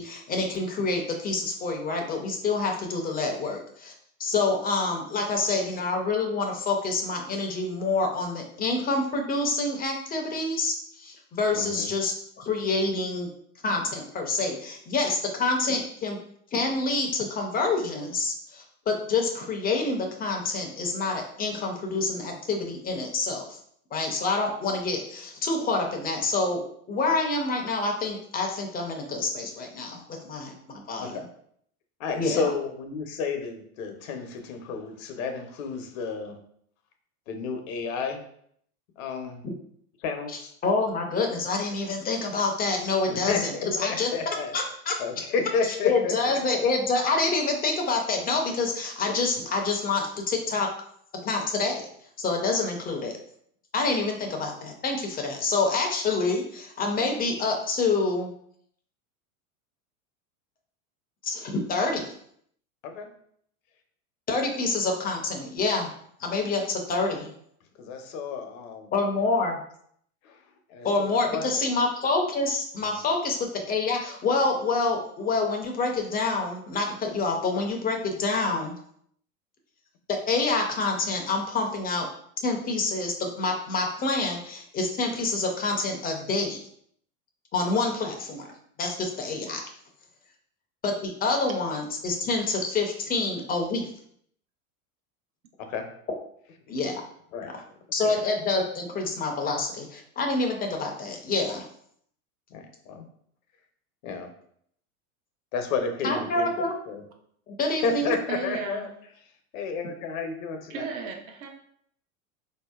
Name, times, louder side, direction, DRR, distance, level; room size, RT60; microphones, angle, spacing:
voice 1, 0.0-3.9 4.2-13.3 13.6-16.2 16.5-23.6 23.9-26.6 26.9-31.2 32.2-32.5 40.6-43.5 43.8-44.1 44.5-44.9 45.8-50.7 51.2-51.9 52.2-53.1 53.7-58.3 61.2-62.1 64.3-65.9 66.2-67.3 68.9-69.6 70.8-78.7 80.1-82.1 82.4-86.6 87.5-89.6 90.8-93.9 96.7-97.0 97.9-101.7 106.0-106.8 107.5-108.1, left 3 dB, 20° left, 2 dB, 0.5 m, -27 dB
voice 2, 11.5-11.9 31.0-31.3 32.0-36.4 37.3-38.2 39.0-39.4 40.0-40.5 43.1-44.6 45.0-46.6 62.8-63.1 67.8-68.9 70.2-70.4 70.7-71.7 72.8-72.9 95.6-95.9 97.3-97.6 98.0-98.3 102.5-103.0 104.0-104.3 105.5-106.5 106.9-107.0 107.8-108.9 109.5-110.9, left 5 dB, 65° left, 5 dB, 0.8 m, -31 dB
voice 3, 108.3-108.9 110.7-111.5, right 6 dB, 70° right, 2 dB, 0.9 m, -34 dB
4.0 x 2.7 x 2.3 m, 0.66 s
hypercardioid pair, 105°, 44 cm